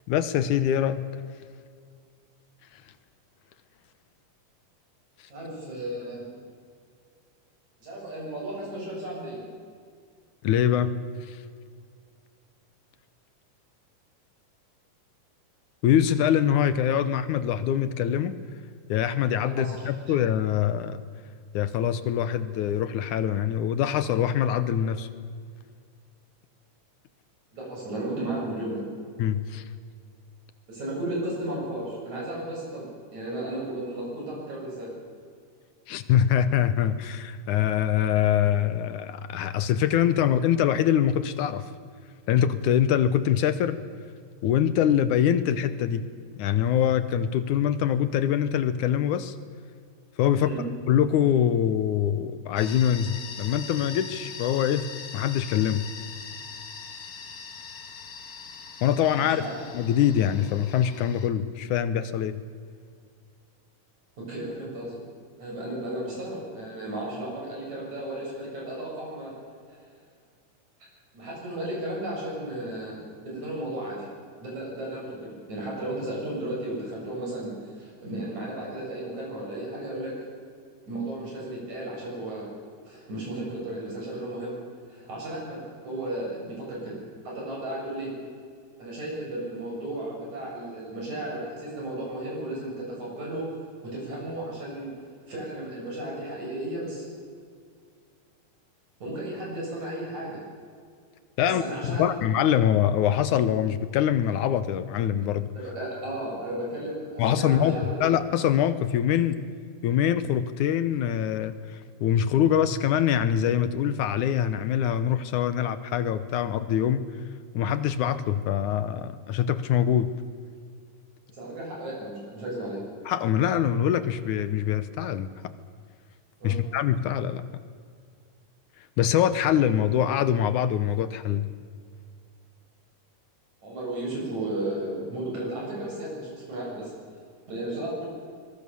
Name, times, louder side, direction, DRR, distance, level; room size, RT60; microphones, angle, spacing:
voice 1, 0.1-1.0 10.4-10.9 11.2-11.4 15.8-18.4 18.9-21.0 21.5-25.1 29.2-29.6 35.9-41.6 42.3-43.8 44.4-46.1 46.4-49.4 50.2-50.5 50.9-54.8 55.1-55.9 58.8-59.4 59.7-62.4 101.4-101.6 101.9-105.5 107.2-109.4 109.8-117.0 117.5-120.1 123.1-125.3 126.4-127.4 129.0-131.5, left 9 dB, 75° left, 13 dB, 2.3 m, -24 dB
voice 2, 5.3-6.2 7.8-9.4 19.6-19.8 27.5-28.8 30.7-34.9 50.3-50.6 59.1-59.6 64.2-65.0 65.4-69.3 69.7-69.8 71.1-74.1 74.4-80.2 80.9-82.5 82.8-84.6 84.9-86.9 87.2-88.1 88.8-93.5 93.8-94.9 95.3-97.1 99.0-100.4 101.4-102.1 105.5-108.0 121.3-122.8 126.4-126.6 133.6-136.9 137.5-138.1, right 1 dB, 55° right, -3 dB, 8.6 m, -34 dB
sound 1, 52.6-61.3, left 5 dB, 45° left, 1.1 m, -41 dB
24.0 x 22.0 x 7.1 m, 2.1 s
omnidirectional pair, 3.9 m